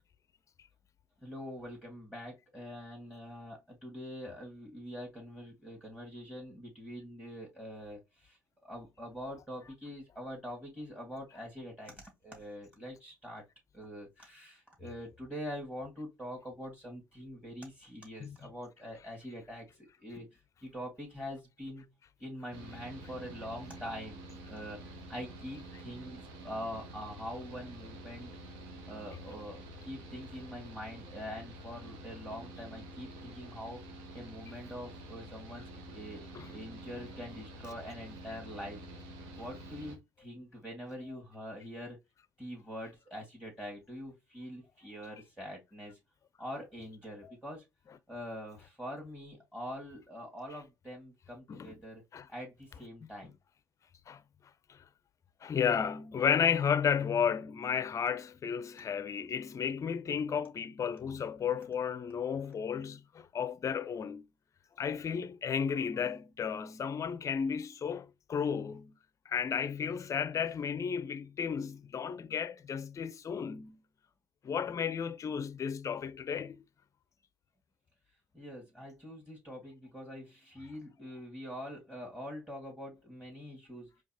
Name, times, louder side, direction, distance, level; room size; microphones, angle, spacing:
voice 1, 1.2-8.4 8.6-11.9 12.2-13.4 13.7-21.8 22.2-24.2 24.5-24.8 25.1-28.3 28.9-29.6 29.8-33.8 34.1-35.6 35.9-36.2 36.5-38.8 39.4-42.0 42.4-46.0 46.4-47.6 48.1-52.0 52.3-53.3 78.3-83.9, equal, 10° right, 1.7 m, -44 dB
Mechanical fan, 22.5-40.0, right 1 dB, 70° right, 0.9 m, -48 dB
voice 2, 55.4-64.2 64.8-68.9 69.3-73.8 74.4-76.6, left 7 dB, 35° left, 0.4 m, -33 dB
4.5 x 2.4 x 2.8 m
hypercardioid pair, 60°, 9 cm